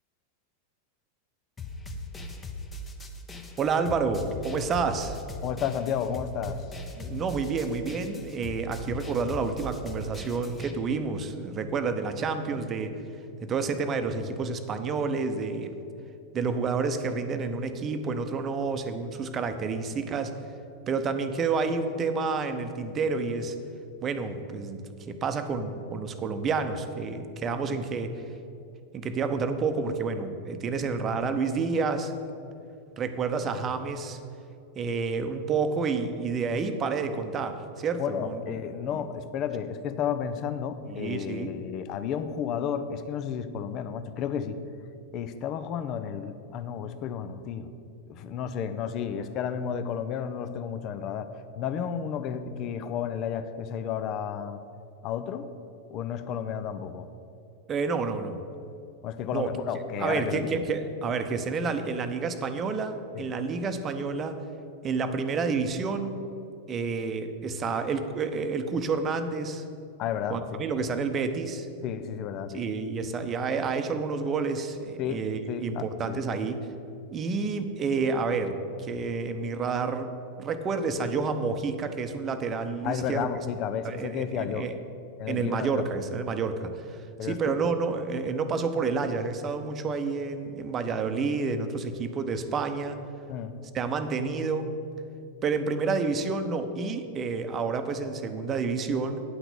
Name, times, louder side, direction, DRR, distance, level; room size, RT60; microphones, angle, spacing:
sound 1, 1.6-10.7, left 1 dB, 15° left, 1.0 m, -39 dB
voice 1, 3.6-5.2 7.0-13.0 13.4-15.8 16.3-20.3 20.9-23.5 24.0-28.2 28.9-32.1 33.0-34.2 34.8-38.4 38.9-39.0 40.9-41.6 57.7-58.4 59.3-59.5 59.7-64.4 64.8-66.3 66.7-69.6 70.3-71.7 72.5-76.7 77.1-80.1 80.4-83.3 83.8-84.7 85.3-93.0 93.7-94.7 95.4-99.2, right 4 dB, 25° right, 8 dB, 0.8 m, -29 dB
voice 2, 5.4-6.6 38.0-44.6 45.1-47.7 48.1-51.3 51.5-54.6 55.0-55.5 55.9-57.1 59.0-60.6 63.1-63.2 70.0-70.6 71.8-72.6 75.0-76.3 82.8-84.7 85.2-85.8 87.2-87.5 93.3-93.5, left 8 dB, 35° left, 11 dB, 0.6 m, -32 dB
9.6 x 5.9 x 8.2 m, 2.7 s
figure-of-eight pair, 90°, 0 cm